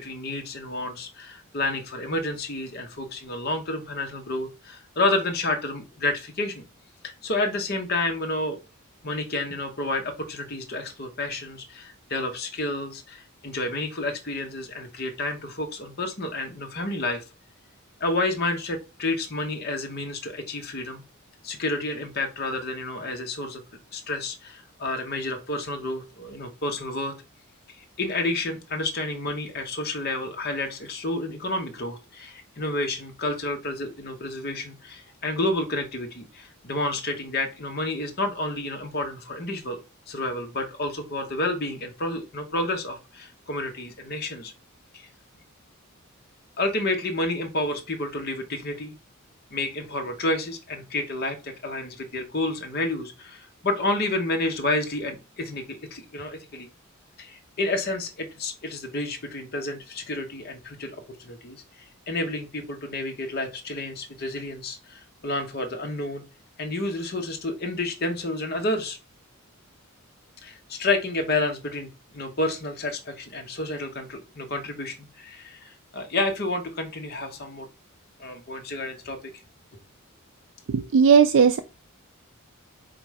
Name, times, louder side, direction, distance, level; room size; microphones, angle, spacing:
voice 1, 0.0-6.6 7.0-8.6 9.0-17.2 18.0-21.0 21.4-23.6 23.9-27.1 28.0-39.8 40.1-44.5 46.6-48.9 49.5-56.7 57.2-61.6 62.1-66.2 66.6-69.0 70.4-71.9 72.1-77.7 78.2-79.2, left 2 dB, 45° left, 0.9 m, -30 dB
voice 2, 80.7-81.6, right 6 dB, 60° right, 0.3 m, -17 dB
4.2 x 2.6 x 4.7 m
head